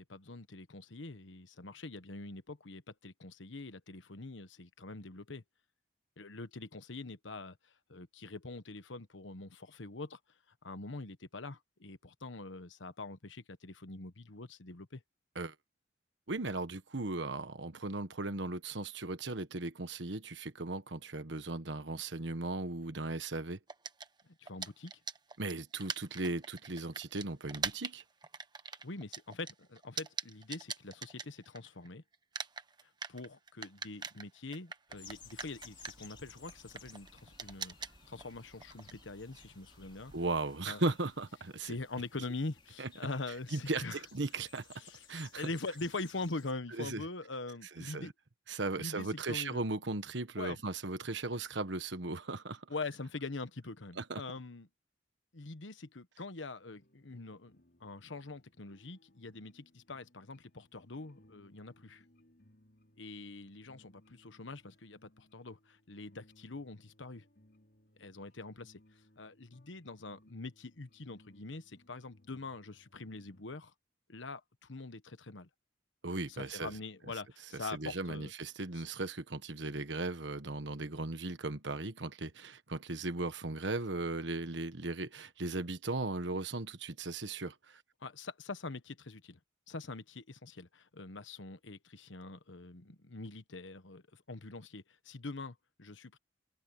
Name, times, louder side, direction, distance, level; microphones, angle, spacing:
voice 1, 0.0-5.4 6.2-7.6 7.9-10.2 10.6-15.0 24.2-24.9 28.8-32.0 33.1-37.8 38.1-40.1 40.6-40.8 41.6-44.0 44.8-45.1 45.3-48.1 48.8-49.6 50.4-50.6 52.7-54.7 55.3-57.5 57.8-62.0 63.0-67.2 68.0-68.8 69.2-73.7 74.1-75.5 76.3-78.3 88.0-89.4 89.7-96.2, left 3 dB, 80° left, 1.2 m, -44 dB
voice 2, 16.3-23.6 25.4-28.0 40.1-41.8 42.8-42.9 43.5-44.7 45.1-45.5 46.8-47.0 47.8-48.1 48.5-52.7 54.0-54.2 76.0-76.7 77.6-87.8, right 2 dB, 70° right, 1.3 m, -37 dB
sound 1, 23.7-31.9 32.1-40.4, right 5 dB, 25° right, 1.3 m, -44 dB
sound 2, 35.0-46.5, left 6 dB, 25° left, 2.9 m, -59 dB
sound 3, 56.7-73.6, left 1 dB, 55° left, 4.4 m, -67 dB
head